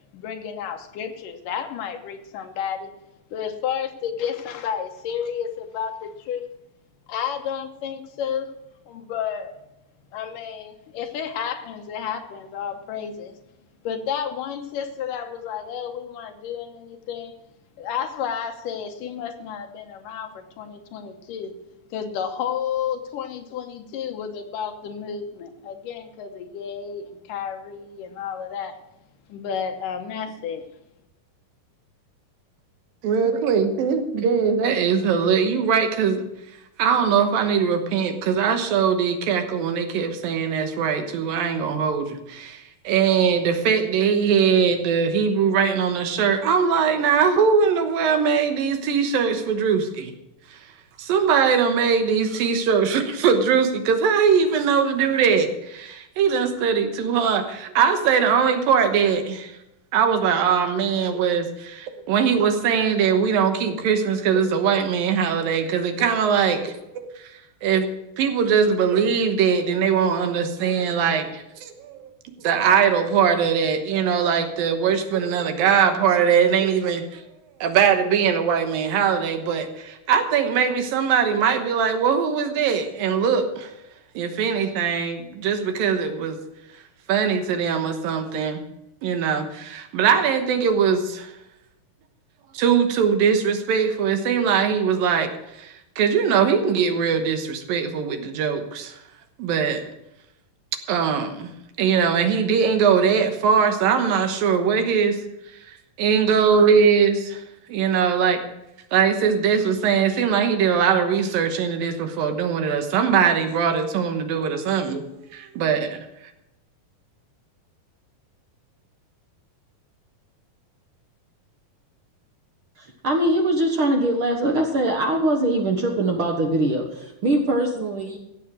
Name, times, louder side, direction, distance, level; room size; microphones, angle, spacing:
voice 1, 0.1-2.9 3.3-6.5 7.1-8.5 8.9-9.5 10.1-13.4 13.8-17.3 17.8-21.6 21.9-28.8 29.3-30.7, left 8 dB, 75° left, 2.5 m, -31 dB
voice 2, 33.0-36.2 36.8-50.1 51.0-59.6 59.9-67.1 67.6-67.9 68.2-72.1 72.4-77.2 77.6-83.7 84.2-86.4 87.1-88.6 89.0-91.3 92.5-95.3 95.6-99.0 99.4-99.8 100.9-101.5 101.8-105.2 106.0-107.4 107.7-108.4 108.9-115.0 115.3-115.8, right 6 dB, 80° right, 2.9 m, -21 dB
voice 3, 122.8-128.2, right 1 dB, 55° right, 1.6 m, -22 dB
15.5 x 7.9 x 6.3 m
omnidirectional pair, 4.1 m